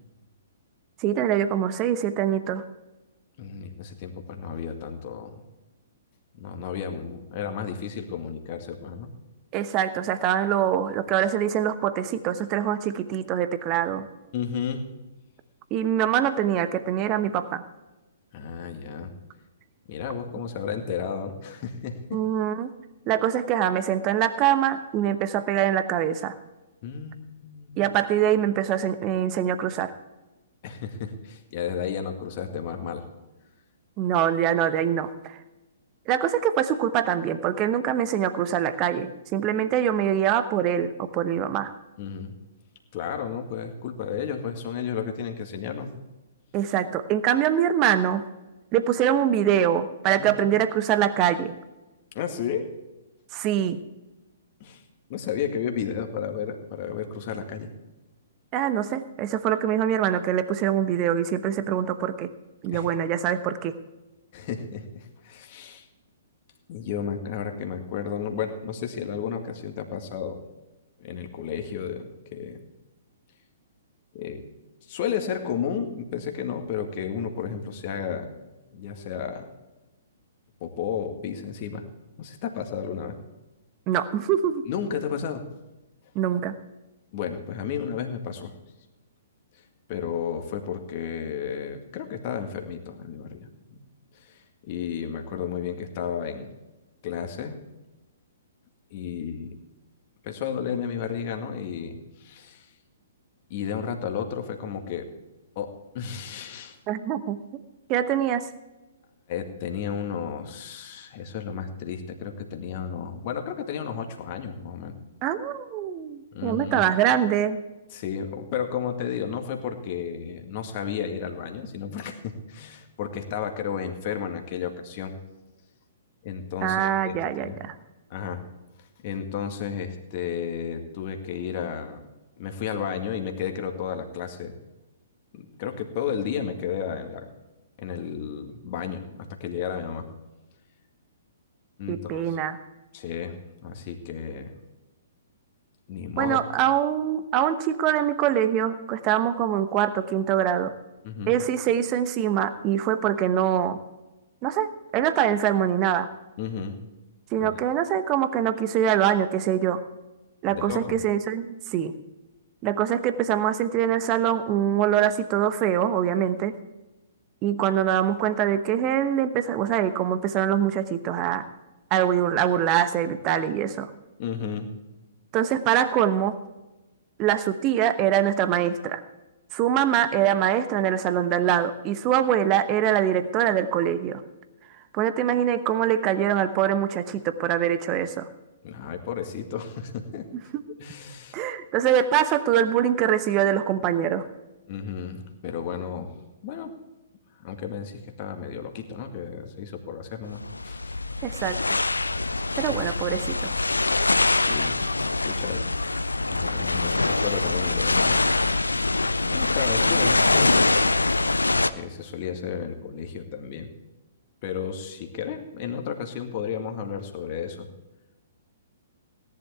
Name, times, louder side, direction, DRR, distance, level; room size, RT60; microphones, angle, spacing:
voice 1, 1.0-2.6 9.5-14.1 15.7-17.6 22.1-22.7 23.1-26.3 27.8-29.9 34.0-35.4 36.1-41.7 46.5-48.2 48.7-51.5 53.3-53.8 58.5-62.3 62.6-63.8 83.9-84.7 86.1-86.5 106.9-107.4 107.9-108.4 115.2-117.6 126.6-127.7 141.9-142.6 146.2-150.7 151.3-153.8 154.4-156.1 157.3-159.8 160.4-161.9 162.6-166.6 167.4-171.5 171.9-173.9 175.3-176.4 177.2-179.0 179.5-184.2 184.9-188.3 191.3-194.3 201.2-201.6 202.6-203.5, right 10 dB, 30° right, 11 dB, 1.0 m, -24 dB
voice 2, 3.4-5.4 6.3-9.1 14.3-14.9 18.3-19.1 19.9-22.2 26.8-27.9 30.6-33.1 42.0-42.4 42.9-45.9 50.2-50.5 52.1-52.7 54.6-54.8 55.1-57.7 62.7-62.9 64.3-65.9 66.7-70.4 71.0-72.6 74.1-74.4 74.8-78.3 78.7-79.4 80.6-81.9 82.2-83.2 84.7-85.5 87.1-88.5 89.9-93.5 94.1-96.5 97.0-97.6 98.9-99.5 100.2-102.7 103.5-105.1 105.6-106.8 109.3-114.9 116.3-116.9 117.9-125.2 126.2-127.6 128.1-128.5 129.0-132.0 132.4-134.6 135.3-137.3 137.8-140.1 141.8-142.4 142.9-143.4 143.6-144.5 145.9-146.5 151.0-151.4 156.4-156.8 157.4-157.5 160.5-161.0 174.2-174.7 188.6-190.3 190.8-191.4 194.7-196.1 196.4-196.8 197.4-201.0 202.7-202.9 204.2-204.8 205.2-205.7 206.3-208.3 209.3-210.7 211.7-213.7 214.4-217.7, left 7 dB, 40° left, 4 dB, 1.9 m, -32 dB
sound 1, 200.3-211.7, left 3 dB, 80° left, 0.6 m, -23 dB
17.5 x 11.0 x 3.4 m, 1.1 s
figure-of-eight pair, 120°, 0 cm